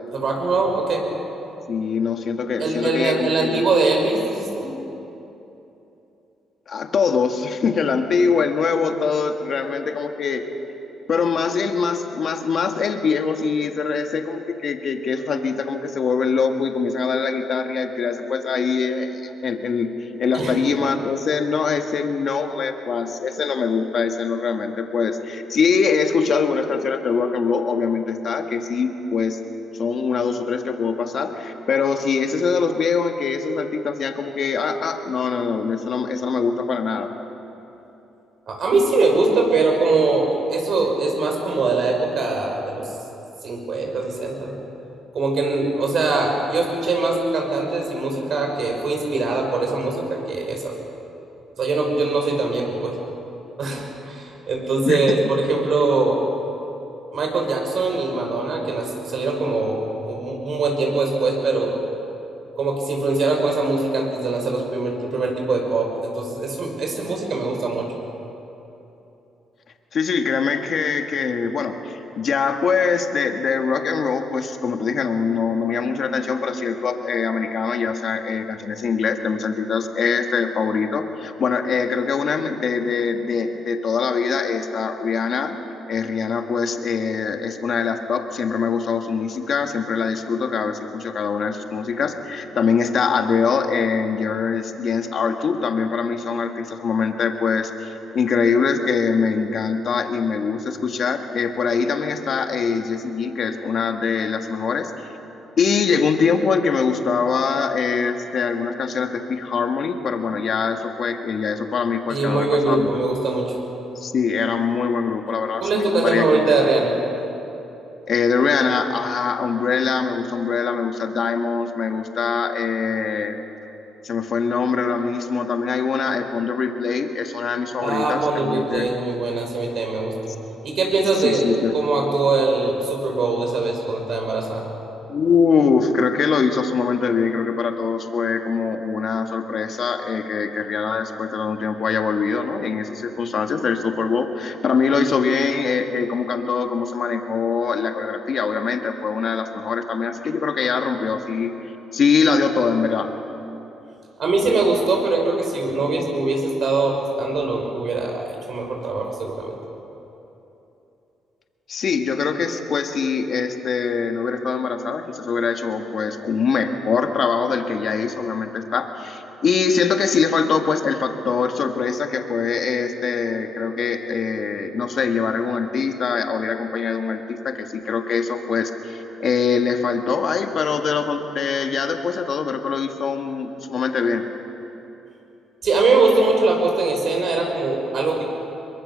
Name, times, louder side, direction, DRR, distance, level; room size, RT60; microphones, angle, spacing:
voice 1, 0.1-1.1 2.6-4.7 20.3-20.6 38.5-42.9 43.4-44.6 45.1-50.7 51.6-53.0 53.6-56.2 57.1-61.8 62.6-67.9 112.1-113.5 115.6-116.9 127.8-130.1 130.6-131.5 131.7-134.6 154.2-159.5 185.6-188.2, right 3 dB, 60° right, 2 dB, 5.4 m, -22 dB
voice 2, 1.7-3.7 4.6-4.7 6.7-10.4 11.1-19.9 20.2-29.4 29.7-37.1 54.9-55.0 69.9-85.6 85.9-104.9 105.6-112.9 114.0-116.5 118.1-123.4 124.0-128.9 131.2-131.8 135.1-151.5 151.9-153.1 161.7-184.2, left 5 dB, 55° left, 5 dB, 1.7 m, -23 dB
23.0 x 22.5 x 6.8 m, 3.0 s
cardioid pair, 90°, 0 cm